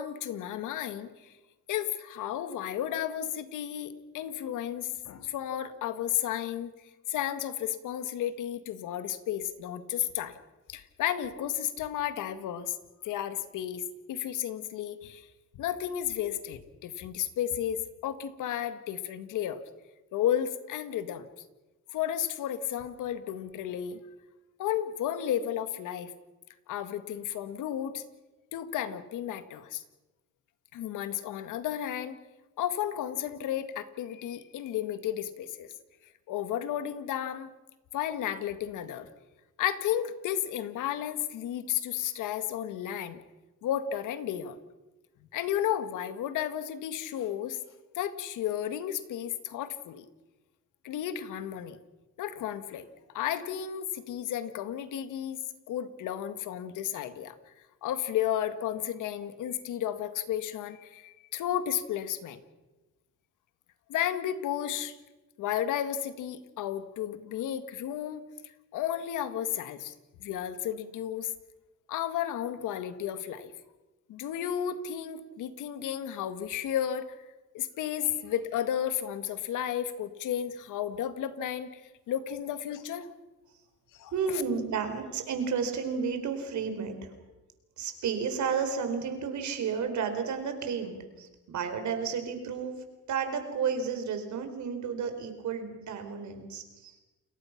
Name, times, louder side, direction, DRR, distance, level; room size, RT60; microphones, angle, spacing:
voice 1, 0.0-1.3 1.7-6.7 7.1-10.4 10.7-12.8 13.0-13.8 14.1-15.3 15.5-19.6 20.1-21.3 21.9-24.0 24.6-26.1 26.7-28.0 28.5-29.8 30.7-32.2 32.6-35.7 36.3-37.5 37.9-39.1 39.6-43.2 43.6-44.6 45.3-47.6 48.0-50.1 50.8-51.8 52.2-52.9 53.1-55.4 55.7-57.5 57.8-62.4 63.9-65.0 65.4-68.2 68.7-69.9 70.2-71.3 71.9-73.5 74.1-77.2 77.5-81.8 82.1-83.1 83.9-84.4, left 10 dB, 85° left, 11 dB, 1.8 m, -33 dB
voice 2, 84.1-87.0 87.8-96.9, right 6 dB, 70° right, 7 dB, 4.4 m, -32 dB
29.5 x 21.0 x 5.9 m, 1.1 s
cardioid pair, 90°, 30 cm